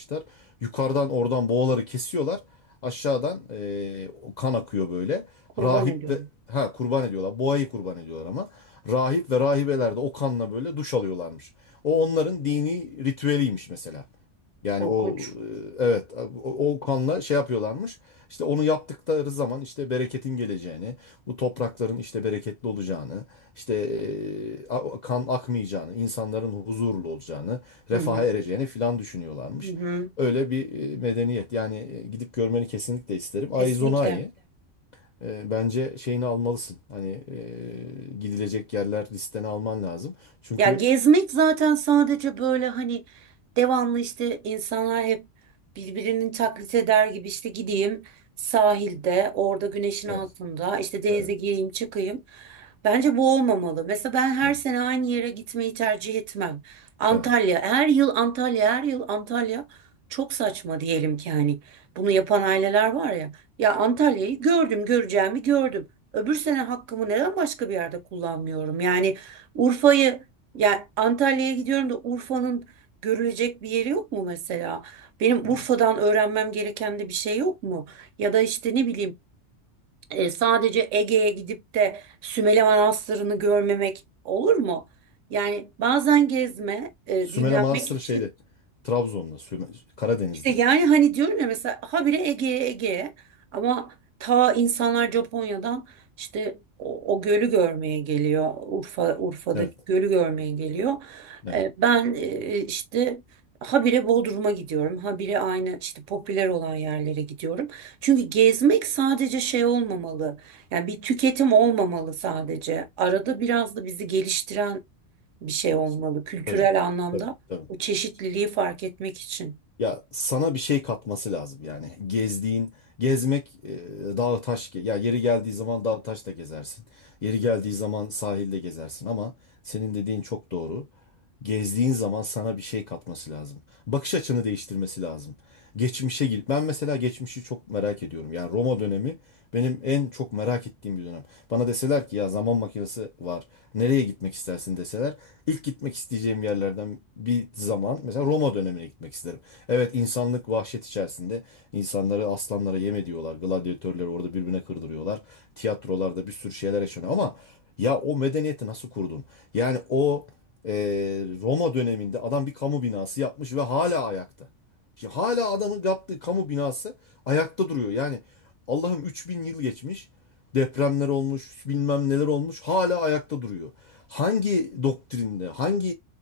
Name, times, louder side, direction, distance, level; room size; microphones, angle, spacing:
voice 1, 0.0-2.4 2.8-6.2 6.5-14.0 14.6-29.7 30.2-34.3 35.2-40.8 50.1-50.2 51.1-51.3 54.4-54.6 57.1-57.3 87.2-88.3 88.8-90.4 99.5-99.7 101.4-101.6 116.5-116.7 117.1-117.7 119.8-129.3 129.6-130.9 131.4-133.6 133.9-139.2 139.5-143.4 143.7-160.3 160.6-164.3 165.0-167.0 167.3-168.2 168.7-170.1 170.5-175.9, left 5 dB, 70° left, 0.4 m, -27 dB
voice 2, 5.6-6.2 14.8-15.1 27.9-28.2 29.6-30.1 33.6-34.2 40.6-43.0 43.6-45.3 45.8-48.1 48.4-59.6 60.1-61.6 62.0-63.3 63.6-65.9 66.1-70.2 70.5-72.7 73.0-79.1 80.1-84.0 84.3-84.8 85.3-87.8 88.1-88.2 90.4-93.1 93.5-93.9 94.2-95.9 96.2-103.2 103.6-114.8 115.4-117.3 117.7-119.5, right 6 dB, 90° right, 1.0 m, -24 dB
3.6 x 2.7 x 2.5 m
omnidirectional pair, 1.3 m